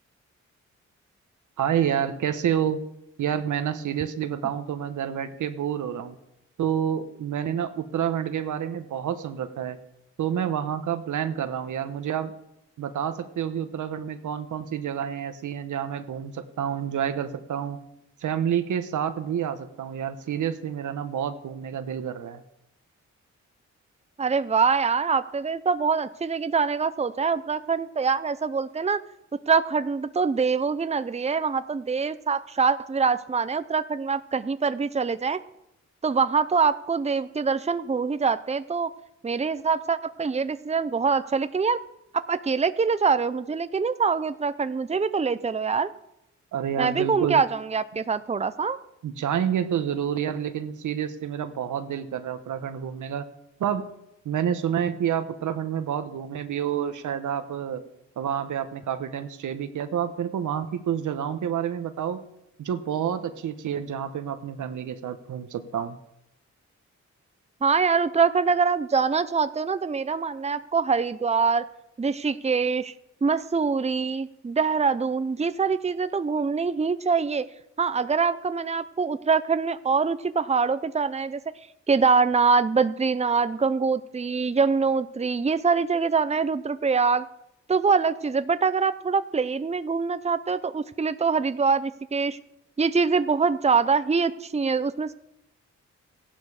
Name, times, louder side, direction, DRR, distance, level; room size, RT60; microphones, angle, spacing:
voice 1, 1.6-2.8 3.2-6.2 6.6-9.8 10.2-12.3 12.8-17.8 18.2-22.4 46.5-47.4 49.0-53.3 53.6-53.8 54.2-57.8 58.2-62.2 62.6-66.0, right 9 dB, 85° right, 10 dB, 1.1 m, -28 dB
voice 2, 24.2-29.0 29.5-35.4 36.0-38.9 39.2-41.8 42.1-45.9 46.8-48.8 67.6-71.7 72.0-72.9 73.2-77.5 77.8-81.4 81.9-87.3 87.7-92.4 92.8-95.1, right 5 dB, 20° right, 13 dB, 0.7 m, -24 dB
15.5 x 11.5 x 4.9 m, 0.82 s
cardioid pair, 65°, 30 cm